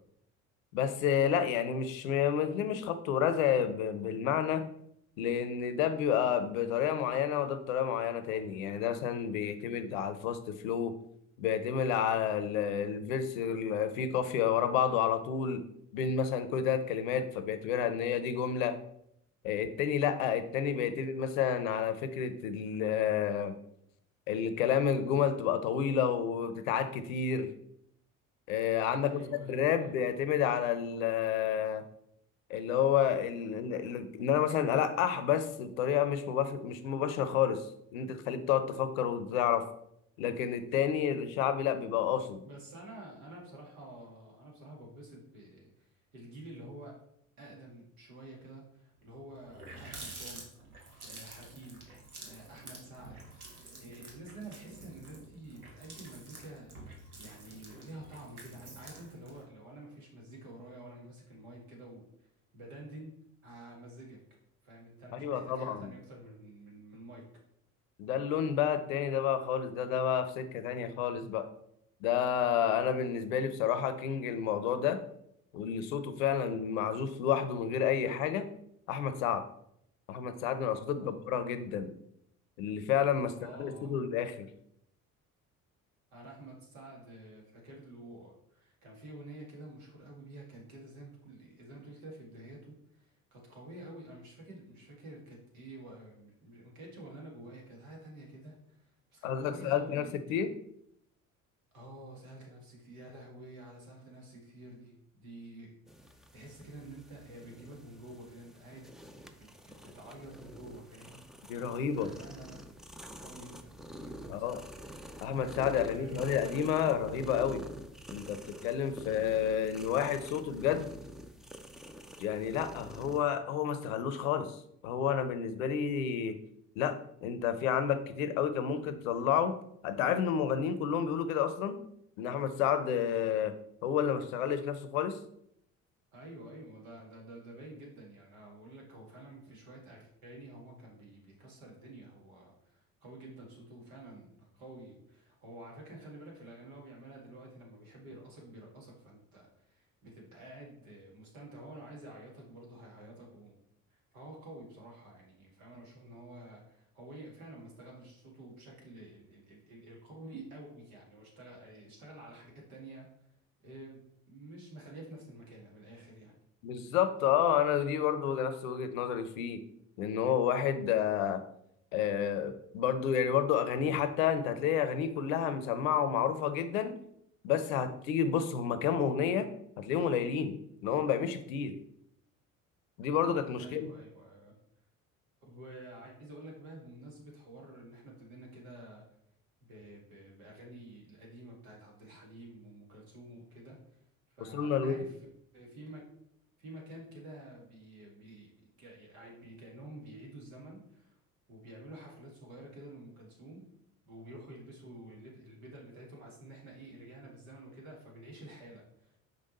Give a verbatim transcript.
بس لا يعني مش م- مش خبط ورزع ب- بالمعنى، لان ده بيبقى بطريقه معينه وده بطريقه معينه تاني. يعني ده مثلا بيعتمد على الفاست فلو، بيعتمد على ال- الفيرس ال- فيه قافيه ورا بعضه على طول بين مثلا كل ثلاث كلمات، فبيعتبرها ان هي دي جمله. آه، التاني لا، التاني بيعتمد مثلا على فكره ال- آه، الكلام، الجمل تبقى طويله وبتتعاد كتير. آه، عندك مثلا الراب بيعتمد على اللي هو ال- ال- ال- ان انا مثلا القح بس بطريقه مش مباشره، مش مباشره خالص، ان انت تخليك تقعد تفكر وتعرف. لكن التاني الشعبي لا، بيبقى قاصد. بس انا انا بصراحه انا بصراحه بتبسط بالجيل اللي هو اقدم شويه كده، اللي هو بهاء سلطان، آه، حكيم، آه، احمد سعد. آه، الناس دي انا بحس ان الناس دي بتقدم مزيكا يعني ليها طعم كده. عارف عارف انت اللي هو لو انا مفيش مزيكا ورايا وانا ماسك المايك كده وبدندن همزجك، فاهم انت؟ انا مش ايوه محتاج حاجه تانية طبعا. اكتر من من من المايك. ده اللون بقى التاني ده بقى خالص، ده ده بقى في سكه تانية خالص بقى. ده انا بالنسبه لي بصراحه كينج الموضوع ده، واللي صوته فعلا معزوف لوحده من غير اي حاجه، احمد سعد. احمد سعد من الاصوات الجباره جدا، اللي فعلا ما استغلش صوته اه، للاخر. انا احمد سعد فاكر له كان في اغنيه كده مشهور قوي بيها، كان كده زي ما تقول زي ما تقول كده في بداياته، كانت قويه قوي. انا مش فاكر مش فاكر كانت ايه و... ما كانتش ولا انا جوايا، كانت حاجه تانية كده، بس كانت قصدك قويه سالت قوي. نفسي كتير. اه، سألت نفسي كتير، يا لهوي على سألت نفسي كتير دي دي تحس كده ان انت هي بتجيبك من جوه كده، انت قاعد بت... بتعيط من جوه، فاهم؟ دي رهيبة. لا لا لا، قوي جدا قوي جدا اه، بصراحه. احمد سعد اغانيه كمان القديمة رهيبة قوي. انت بتتكلم في ان واحد صوته بجد، يعني لا هو هو ما استغلوش خالص. هو انا بالنسبة لي لا، انت في عندك كتير قوي كان ممكن تطلعه. انت عارف ان المغنيين كلهم بيقولوا كده اصلا، ان احمد سعد آه، هو اللي ما استغلش نفسه خالص. ايوه ايوه، ده ده ده, ده باين جدا يعني. انا بقول لك هو فعلا في شويه اغاني هو كان بي بيكسر الدنيا، هو قوي جدا، صوته فعلا قوي. هو على فكره خلي بالك في الاغاني اللي هو بيعملها دلوقتي لما بيحب يرقصك بيرقصك، فانت بتبقى قاعد مستمتع. هو لو عايز يعيطك برضه هيعيطك و... فهو قوي بصراحه يعني، فاهم؟ انا بشوف ان هو هو فعلا ما استغلش صوته بشكل ال ال ال ال القوي قوي يعني. هو اشتغل اشتغل على حاجات تانية، إيه، مش مخليها في نفس المكانة من الآخر يعني. بالظبط. اه، انا دي برضو نفس وجهة نظري فيه، لان هو واحد آه آه برضو، يعني برضو اغانيه حتى انت هتلاقي اغانيه كلها مسمعه ومعروفة جدا، بس هتيجي تبص هما كام اغنية هتلاقيهم قليلين، ان هو ما بيعملش كتير. دي برضو كانت مشكلة. ايوه ايوه، وعايز اقول لك بقى بمناسبة حوار ان احنا ابتدينا كده ب... ب... باغاني القديمة بتاعت عبد الحليم وام كلثوم وكده، وصلنا لوين؟ فعارف في مك... في مكان كده بي... بي... بي... كا- بي... كأنهم بيعيدوا الزمن، وبيعملوا حفلات صغيرة كده لأم كلثوم، وبيروحوا يلبسوا اللب- البدل بتاعتهم على أساس إن إحنا إيه رجعنا بالزمن وكده، فبنعيش الحالة.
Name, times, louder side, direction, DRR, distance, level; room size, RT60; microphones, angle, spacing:
voice 1, 0.7-4.6 5.2-10.9 11.4-15.6 15.9-18.8 19.4-23.5 24.3-27.5 28.5-31.8 32.5-37.6 37.9-39.7 40.2-42.4 65.1-65.9 68.0-71.5 72.0-75.0 75.5-78.5 78.9-79.5 80.1-81.9 82.6-83.3 83.6-84.5 99.2-100.0 100.3-100.5 111.5-112.1 114.3-114.6 115.2-117.6 118.1-120.9 122.2-124.5 124.8-126.4 126.8-129.5 129.8-131.8 132.2-133.5 133.8-135.2 166.6-169.6 170.0-171.4 171.9-177.0 177.4-179.5 179.8-180.6 180.8-181.8 183.0-183.9 194.5-195.0, left 8 dB, 70° left, 11 dB, 0.7 m, -30 dB
voice 2, 20.7-21.1 28.9-30.1 42.4-45.9 46.1-47.0 47.4-50.4 51.0-51.8 52.2-53.2 53.8-63.1 63.4-64.2 64.6-67.2 80.8-81.2 83.3-84.0 86.1-100.4 101.7-105.7 106.0-109.2 109.6-111.2 111.6-112.6 113.2-114.7 115.8-116.3 136.1-153.6 154.1-163.1 163.6-164.0 164.3-166.4 183.6-184.5 185.4-189.1 189.6-194.0 194.3-195.2 195.5-196.0 196.6-198.5 198.8-201.2 201.5-203.6 204.0-209.2, right 1 dB, 70° right, -1 dB, 2.0 m, -49 dB
Water tap faucet, 49.0-49.1 49.4-59.5, right 2 dB, 90° right, 0.9 m, -49 dB
sound 1, 105.9-123.2, equal, ahead, 0.4 m, -48 dB
5.3 x 4.9 x 4.0 m, 0.73 s
figure-of-eight pair, 55°, 43 cm